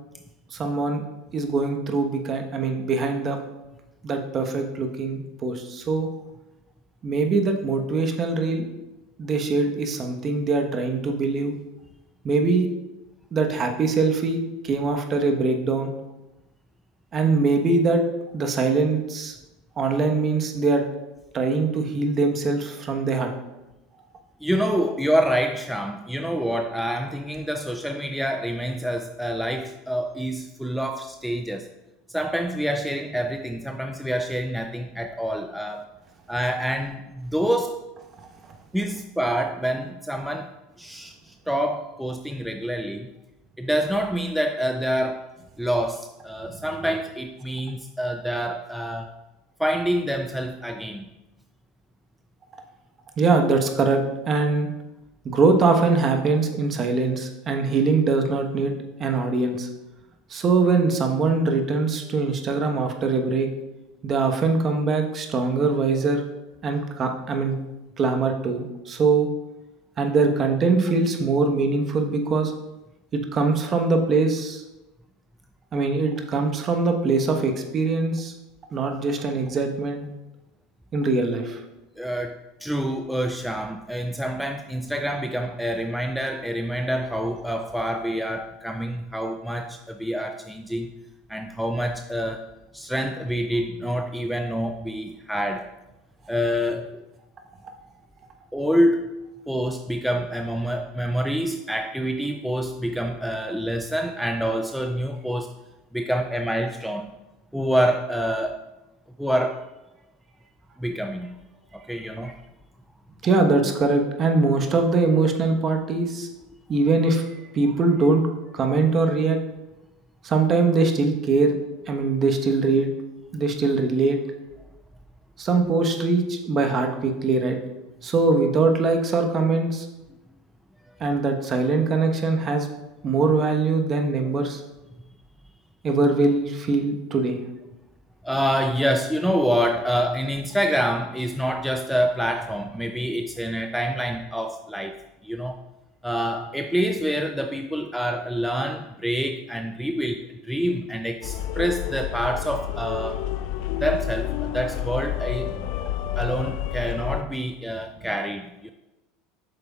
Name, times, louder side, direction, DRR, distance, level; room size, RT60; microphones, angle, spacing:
voice 1, 0.5-1.0 1.3-3.4 4.0-6.1 7.0-8.7 9.2-11.6 12.2-12.7 13.3-15.9 17.1-18.0 18.3-19.3 19.8-20.9 21.3-23.3 38.2-38.3 53.2-54.7 55.2-58.7 59.0-59.7 60.3-63.5 64.0-66.2 66.6-67.5 68.0-69.3 70.0-72.5 73.1-74.6 75.7-78.3 78.7-80.1 80.9-81.6 113.2-116.3 116.7-118.2 118.5-119.4 120.2-121.6 121.9-122.9 123.3-124.2 125.4-127.6 128.0-129.9 131.0-132.7 133.0-134.6 135.8-137.4, right 3 dB, 35° right, 4 dB, 1.1 m, -22 dB
voice 2, 24.4-31.7 32.1-35.9 36.3-37.8 38.7-40.5 40.8-43.1 43.6-45.2 45.6-49.2 49.6-51.1 82.0-90.9 91.3-92.4 92.7-95.7 96.3-96.9 98.5-99.1 99.5-105.5 105.9-107.1 107.5-108.6 109.2-109.6 110.8-111.3 111.7-112.3 138.2-145.6 146.0-153.2 153.8-155.6 156.2-158.7, equal, ahead, 5 dB, 0.4 m, -26 dB
sound 1, 151.2-157.2, left 11 dB, 65° left, 0.4 m, -29 dB
8.2 x 6.6 x 2.4 m, 0.99 s
hypercardioid pair, 95°, 0 cm